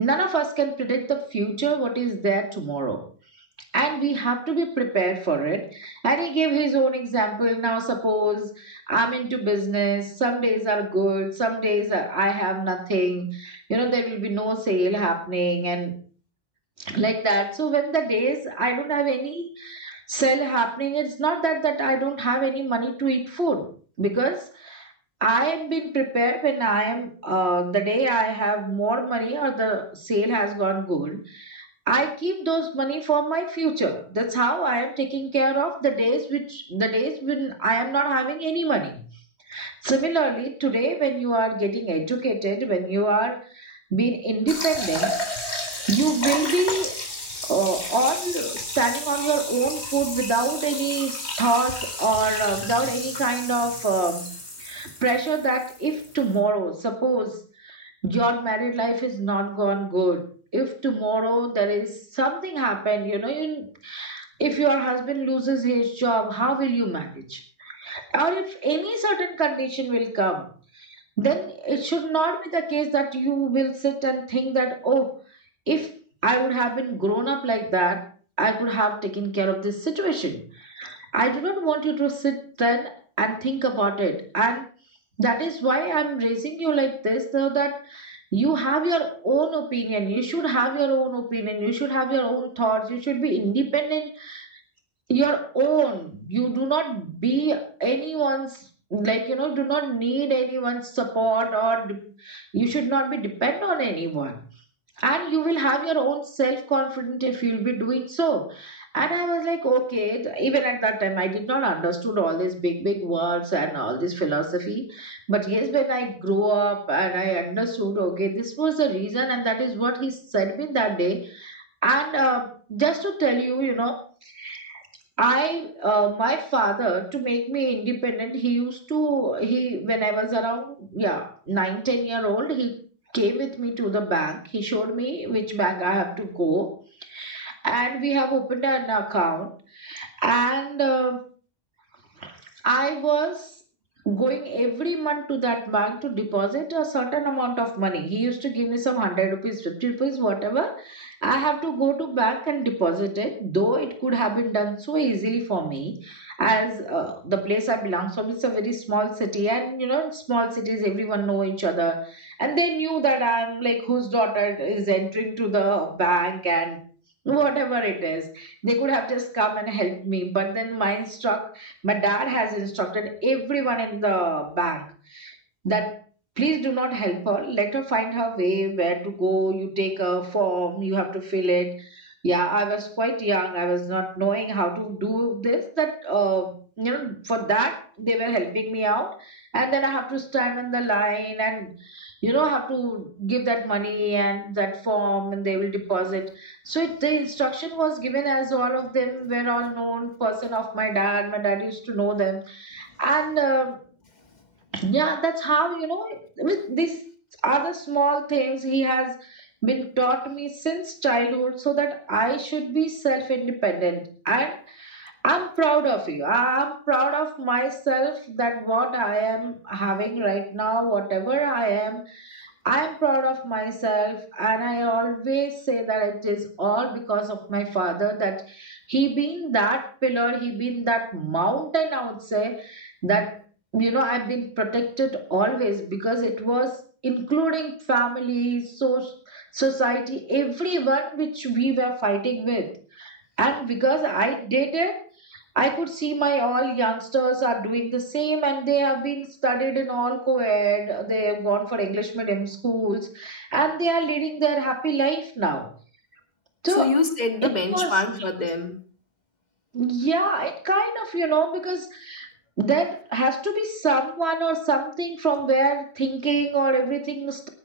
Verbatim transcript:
None of us can predict the future, what is there tomorrow. And we have to be prepared for it. And he gave his own example. Now, suppose I'm into business, some days are good, some days I have nothing, you know, there will be no sale happening, and like that. So, when the days I don't have any sale happening, it's not that that I don't have any money to eat food, because I am being prepared when I am uh, the day I have more money or the sale has gone good. I keep those money for my future. That's how I am taking care of the days which the days when I am not having any money. Similarly, today when you are getting educated, when you are being independent, you will be uh, on standing on your own foot without any thought or uh, without any kind of uh, pressure that if tomorrow, suppose your married life is not gone good, if tomorrow there is something happen, you know, you, if your husband loses his job, how will you manage? Or if any certain condition will come, then it should not be the case that you will sit and think that, oh, if I would have been grown up like that, I could have taken care of this situation. I do not want you to sit then and think about it. And that is why I'm raising you like this, so that you have your own opinion. You should have your own opinion. You should have your own thoughts. You should be independent, your own. You do not be anyone's, like, you know, do not need anyone's support, or de- you should not be dependent on anyone. And you will have your own self confidence if you'll be doing so. And I was like, okay, even at that time, I did not understood all these big, big words and all this philosophy. But yes, when I grew up and I understood, okay, this was the reason, and that is what he said me that day. And uh, just to tell you, you know, I, uh, my father, to make me independent, he used to, he, when I was around, yeah, nine, ten year old, he came with me to the bank. He showed me which bank I have to go. And we have opened an account. And uh, I was going every month to that bank to deposit a certain amount of money. He used to give me some one hundred rupees, fifty rupees, whatever. I have to go to bank and deposit it, though it could have been done so easily for me, as uh, the place I belong from is a very small city, and you know, in small cities everyone know each other, and they knew that I'm like whose daughter is entering to the bank, and whatever it is, they could have just come and helped me. But then my instruct my dad has instructed everyone in the bank that please do not help her, let her find her way where to go. You take a form, you have to fill it. Yeah, I was quite young, I was not knowing how to do this, that uh, you know, for that they were helping me out. And then I have to stand in the line and you know, have to give that money and that form, and they will deposit. So it, the instruction was given, as all of them were all known person of my dad. My dad used to know them. And uh, yeah, that's how, you know, with these other small things he has been taught me since childhood, so that I should be self independent. And I'm proud of you. I'm proud of myself, that what I am having right now, whatever I am, I am proud of myself. And I always say that it is all because of my father, that he being that pillar, he being that mountain, I would say, that, you know, I've been protected always, because it was including family, so society, everyone which we were fighting with. And because I did it, I could see my all youngsters are doing the same, and they have been studied in all co-ed, they have gone for English medium schools, and they are leading their happy life now. So So you set the it was, benchmark for them. yeah, it kind of, you know, because there has to be someone or something from where thinking or everything st-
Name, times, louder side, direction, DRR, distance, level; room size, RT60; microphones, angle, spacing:
voice 1, 0.0-3.0 3.7-15.9 16.8-23.7 24.0-24.9 25.2-39.0 39.5-46.9 47.4-54.3 54.6-57.3 57.6-60.2 60.5-70.5 70.8-75.1 75.7-75.9 76.2-78.0 78.4-84.7 85.2-94.6 95.1-98.6 98.9-104.4 105.0-124.0 124.3-124.8 125.2-132.7 133.1-136.7 137.0-139.5 139.7-141.2 142.2-142.3 142.6-143.5 144.1-166.8 167.2-175.4 175.6-176.0 176.4-203.8 204.7-207.0 207.4-233.4 233.7-236.8 237.0-245.0 245.3-255.7 256.6-256.9 257.4-258.1 259.7-262.3 262.6-267.5, right 3 dB, 75° right, 5 dB, 2.7 m, -24 dB
sound 1, 44.5-56.4, left 1 dB, 80° left, 4.1 m, -32 dB
voice 2, 256.7-258.8, left 3 dB, 40° left, 6 dB, 1.9 m, -24 dB
18.0 x 11.5 x 4.4 m, 0.40 s
omnidirectional pair, 1.1 m